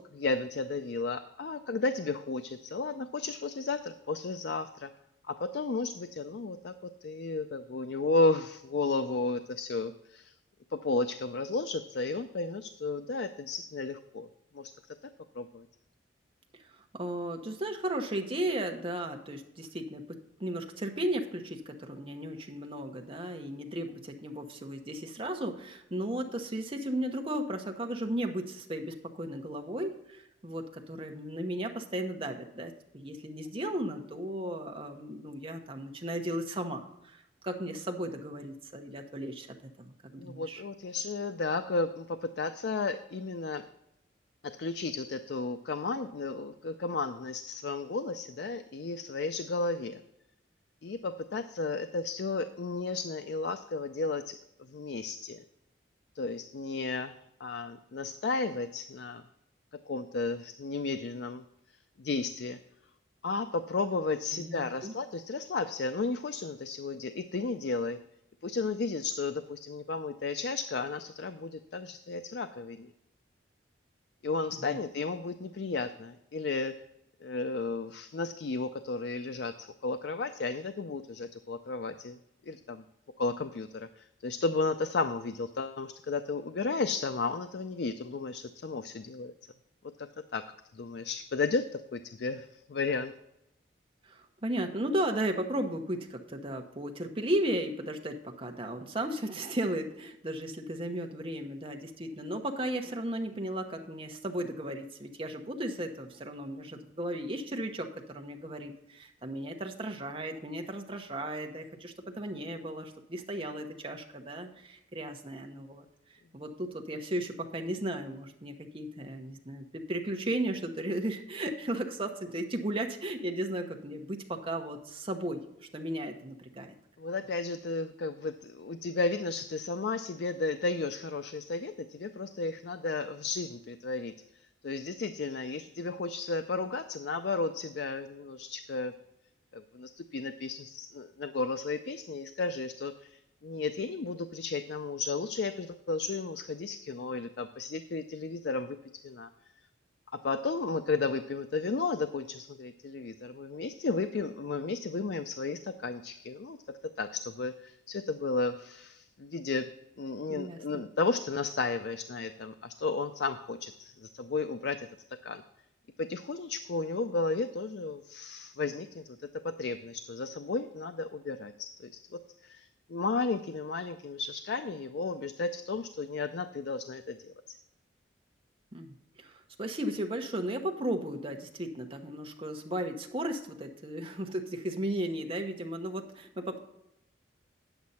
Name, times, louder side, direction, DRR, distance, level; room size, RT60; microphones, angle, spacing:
voice 1, 0.0-4.9 5.3-10.3 10.7-14.3 14.5-15.0 15.3-15.7 40.2-43.6 44.4-50.0 50.8-54.4 54.7-55.4 56.1-57.2 57.4-59.2 59.9-61.4 62.0-62.6 63.2-68.0 68.4-72.9 74.2-76.7 77.2-82.2 82.4-82.8 83.2-89.3 90.0-90.4 90.7-93.1 127.0-134.1 134.6-138.9 139.5-148.8 149.0-149.3 150.1-159.7 160.0-164.9 165.2-165.4 166.0-177.3, left 3 dB, 60° left, 10 dB, 0.4 m, -33 dB
voice 2, 16.5-40.6 64.3-64.9 74.6-74.8 94.0-115.8 116.3-125.4 125.7-126.7 160.3-160.8 178.7-186.6, right 1 dB, 30° right, 4 dB, 1.0 m, -35 dB
9.4 x 8.0 x 4.2 m, 0.83 s
head